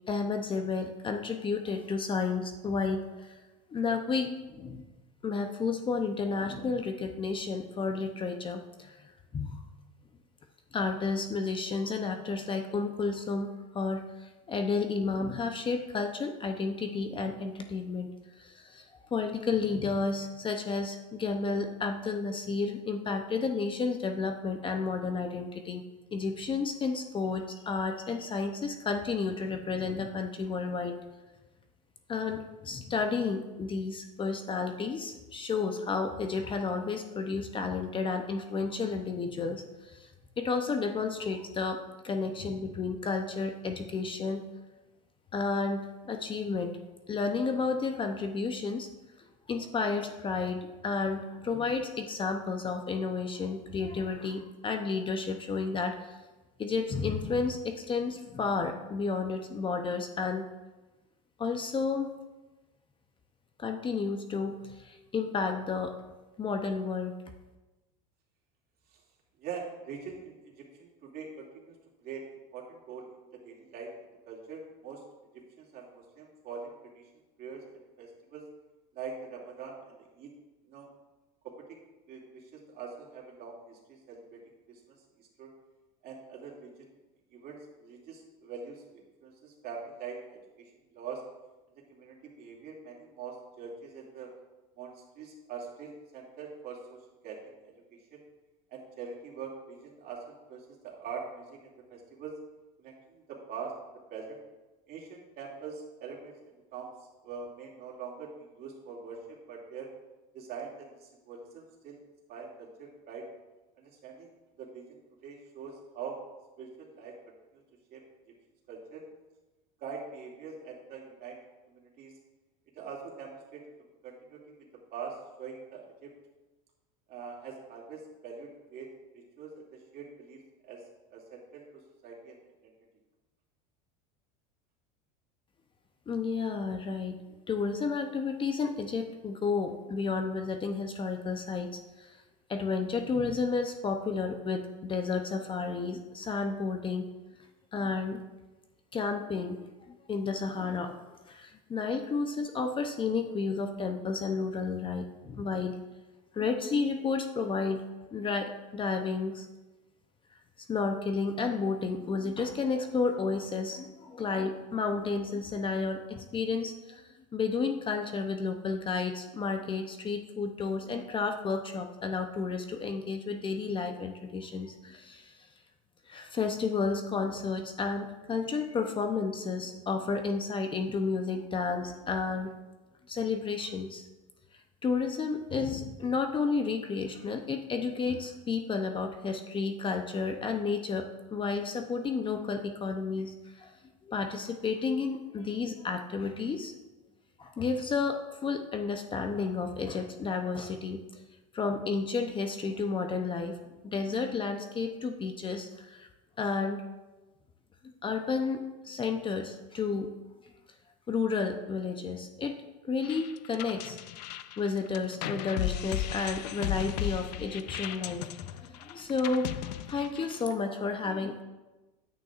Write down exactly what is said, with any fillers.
Ahmad Zubair contributed to science, while Naqvi Mahfouz won international recognition for literature. Artists, musicians, and actors like Umm Kulsum or Adele Imam have shaped cultural identity and entertainment. Political leaders such as Gamal Abdel Nasser impacted the nation's development and modern identity. Egyptians in sports, arts, and sciences continue to represent the country worldwide. And studying these personalities shows how Egypt has always produced talented and influential individuals. It also demonstrates the connection between culture, education, and achievement. Learning about their contributions inspires pride and provides examples of innovation, creativity, and leadership, showing that Egypt's influence extends far beyond its borders and also continues to impact the modern world. Yeah, ancient Egyptian today continues to play an important role in the daily life and culture. Most Egyptians are Muslim, following traditional prayers and festivals like the Ramadan and the Eid. You know, Coptic uh, Christians also have a long history celebrating Christmas, Easter, and other religion events. Religious values influences family life, education, laws, and the community behavior. Many mosques, churches, and the monasteries are still center for social gathering, education, and charity work. Religion also influences the art, music, and the festivals, connecting the past and the present. Ancient temples, pyramids, and tombs uh, may no longer be used for worship, but their designs and the symbolism still inspire culture, pride. Understanding the religion today shows how spiritual life continues to shape Egyptian culture, guide behaviors, and the unite communities. It also demonstrates com- continuity with the past, showing the Egypt uh, has always valued faith, rituals, and the shared beliefs as uh, central to society and identity. Yeah, right. Tourism activities in Egypt go beyond visiting historical sites. Adventure tourism is popular with desert safaris, sandboarding, and camping in the Sahara. Nile cruises offer scenic views of temples and rural life, while Red Sea reports provide dri- divings, snorkeling, and boating. Visitors can explore oases, climb mountains in Sinai, experience Bedouin culture with local guides, markets, street food tours, and craft workshops allow tourists to engage with daily life and traditions. Festivals, concerts, and cultural performances offer insight into music, dance, and celebrations. Tourism is not only recreational, it educates people about history, culture, and nature while supporting local economies. Participating in these activities gives a full understanding of Egypt's diversity, from ancient history to modern life, desert landscape to beaches, and urban centers to rural villages. It really connects visitors with the richness and variety of Egyptian life. So, thank you so much for having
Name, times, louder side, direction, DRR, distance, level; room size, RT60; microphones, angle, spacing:
voice 1, 0.1-3.4 3.7-4.8 5.2-9.6 10.7-25.8 26.1-31.0 32.1-40.1 40.4-44.4 45.3-46.8 47.1-48.9 49.5-56.2 56.6-60.5 61.4-62.1 63.6-66.0 66.4-67.1 136.1-137.2 137.5-142.2 142.5-147.1 147.7-148.2 148.9-155.8 156.3-157.8 158.1-159.5 160.7-175.5 176.1-182.5 183.1-184.1 184.8-193.8 194.1-196.7 197.4-201.2 201.5-203.6 203.8-206.1 206.4-206.8 208.0-210.1 211.1-212.6 212.8-214.0 214.6-221.4, left 4 dB, 25° left, 6 dB, 0.6 m, -32 dB
voice 2, 69.4-71.7 72.0-73.0 73.4-73.9 74.3-75.0 75.6-77.0 77.4-78.4 78.9-80.3 80.7-80.9 81.4-81.5 82.1-84.4 84.7-84.8 85.2-85.5 86.0-86.9 87.3-90.6 90.9-91.2 91.9-94.3 94.8-97.0 97.2-97.7 98.1-98.2 98.7-102.3 102.8-103.7 104.1-104.4 104.9-106.9 107.2-109.9 110.3-112.0 112.3-113.2 113.8-114.3 114.6-116.1 116.6-117.1 117.5-117.6 117.9-118.0 118.7-119.0 119.8-121.4 121.7-122.1 122.8-124.4 124.9-126.1 127.1-128.9 129.1-129.6 129.9-130.4 130.6-130.8 131.1-131.6 132.0-132.4, right 6 dB, 50° right, -3 dB, 2.4 m, -43 dB
sound 1, 213.0-220.5, left 13 dB, 85° left, 0.4 m, -35 dB
10.0 x 8.7 x 2.5 m, 1.1 s
supercardioid pair, 110°, 21 cm